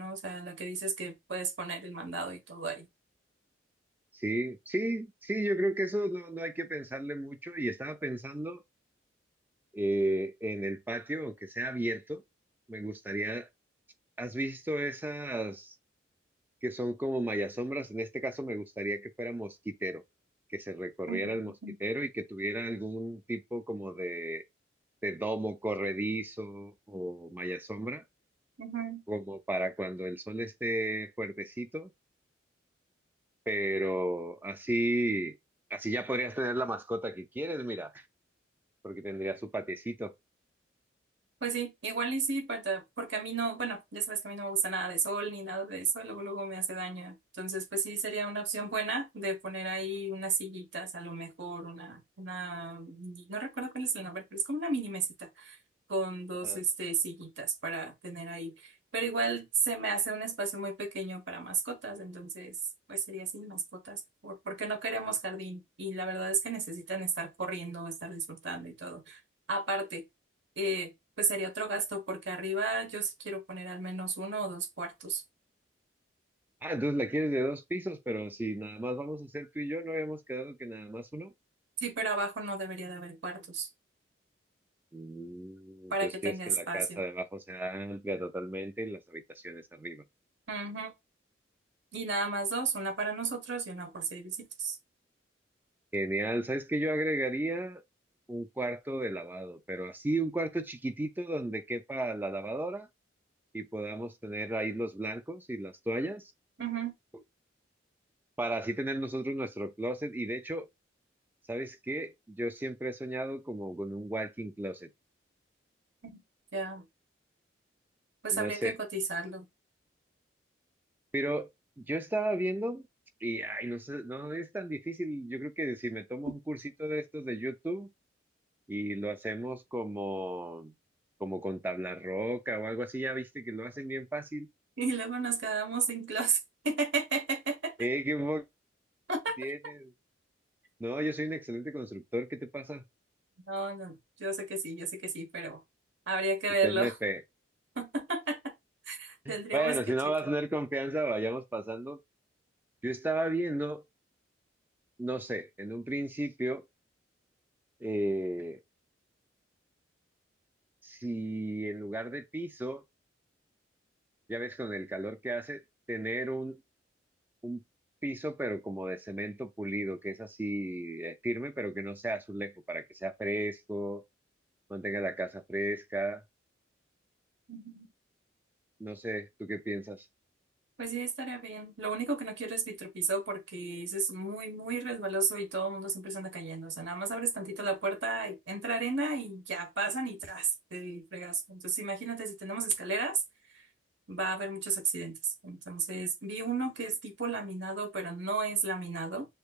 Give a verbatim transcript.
¿no? O sea, en la que dices que puedes poner el mandado y todo ahí. Sí, sí, sí, yo creo que eso no, no hay que pensarle mucho y estaba pensando eh, en el patio, aunque sea abierto, me gustaría, ¿has visto esas que son como mayasombras? En este caso me gustaría que fuera mosquitero, que se recorriera el mosquitero y que tuviera algún tipo como de, de domo corredizo o mayasombra, Ujú. como para cuando el sol esté fuertecito, pero así, así ya podrías tener la mascota que quieres, mira, porque tendría su patiecito. Pues sí, igual y sí, para- porque a mí no, bueno, ya sabes que a mí no me gusta nada de sol ni nada de eso, luego luego me hace daño. Entonces, pues sí, sería una opción buena de poner ahí unas sillitas, a lo mejor una, una, mini- no recuerdo cuál es el nombre, pero es como una mini mesita con dos, Ah, este, sillitas para tener ahí. Pero igual se me hace un espacio muy pequeño para mascotas, entonces, pues sería sin mascotas, por- porque no queremos jardín y la verdad es que necesitan estar corriendo, estar disfrutando y todo. Aparte, eh, pues sería otro gasto porque arriba yo sí quiero poner al menos uno o dos cuartos. Ah, entonces la quieres de dos pisos, pero si nada más vamos a hacer tú y yo, ¿no habíamos quedado que nada más uno? Sí, pero abajo no debería de haber cuartos Mm, para que entonces quieres tenga que la casa espacio. de abajo sea amplia totalmente y las habitaciones arriba. Ujú. Y nada más dos, una para nosotros y una por seis visitas. Genial. ¿Sabes qué? Yo agregaría un cuarto de lavado, pero así un cuarto chiquitito donde quepa la lavadora y podamos tener ahí los blancos y las toallas Ujú. para así tener nosotros nuestro closet. Y de hecho, ¿sabes qué? Yo siempre he soñado como con un walking closet. Ya, pues No habría que sé, cotizarlo. pero yo estaba viendo y ay, no sé, no es tan difícil. Yo creo que si me tomo un cursito de estos de YouTube y lo hacemos como, como con tabla roca o algo así, ya viste que lo hacen bien fácil. Y luego nos quedamos sin closet. Eh, ¿qué mo- tienes? No, yo soy un excelente constructor, ¿qué te pasa? No, no, yo sé que sí, yo sé que sí, pero habría que verlo. Tenme fe. Tendríamos Bueno, si que no vas a checar. tener confianza, vayamos pasando. Yo estaba viendo, no sé, en un principio, eh, si en lugar de piso, ya ves con el calor que hace, tener un, un piso, pero como de cemento pulido, que es así eh, firme, pero que no sea azulejo, para que sea fresco, mantenga la casa fresca. No sé, ¿tú qué piensas? Pues sí, estaría bien. Lo único que no quiero es vitropiso porque ese es muy, muy resbaloso y todo el mundo siempre se anda cayendo. O sea, nada más abres tantito la puerta, y entra arena y ya pasan y tras, te fregas. Entonces, imagínate, si tenemos escaleras, va a haber muchos accidentes. Entonces, vi uno que es tipo laminado, pero no es laminado.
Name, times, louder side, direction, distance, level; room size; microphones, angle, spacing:
voice 1, 0.0-2.9 21.1-21.8 28.6-29.0 41.4-55.6 55.9-62.5 62.9-69.2 69.5-70.0 70.6-75.2 81.8-83.7 85.9-87.0 90.5-90.9 91.9-94.8 106.6-106.9 116.0-116.2 116.5-116.8 118.2-119.4 134.8-137.7 139.1-139.4 143.5-145.6 146.1-146.9 147.8-148.5 148.9-149.9 177.5-177.9 180.8-193.2 193.5-193.6 194.1-199.3, right 4 dB, 75° right, 1.1 m, -34 dB
voice 2, 4.1-8.6 9.7-12.2 12.7-13.5 14.2-15.7 16.6-20.0 20.5-21.5 21.8-24.4 25.0-28.0 29.1-31.9 33.5-35.4 35.7-38.0 38.8-40.1 56.4-56.6 76.6-81.3 84.9-90.0 95.9-97.8 98.3-102.9 103.5-106.3 108.4-110.7 111.5-114.9 118.3-118.7 121.1-121.5 121.8-122.8 123.2-127.9 128.7-130.7 131.2-134.5 137.8-138.4 139.4-139.9 140.8-142.8 146.6-147.2 149.3-152.0 152.8-153.8 155.0-156.6 157.8-158.6 160.8-162.8 164.3-165.6 165.9-166.6 167.4-167.6 168.0-174.0 174.7-176.2 178.8-180.1, right 1 dB, 10° right, 0.4 m, -34 dB
6.5 x 2.6 x 2.3 m
head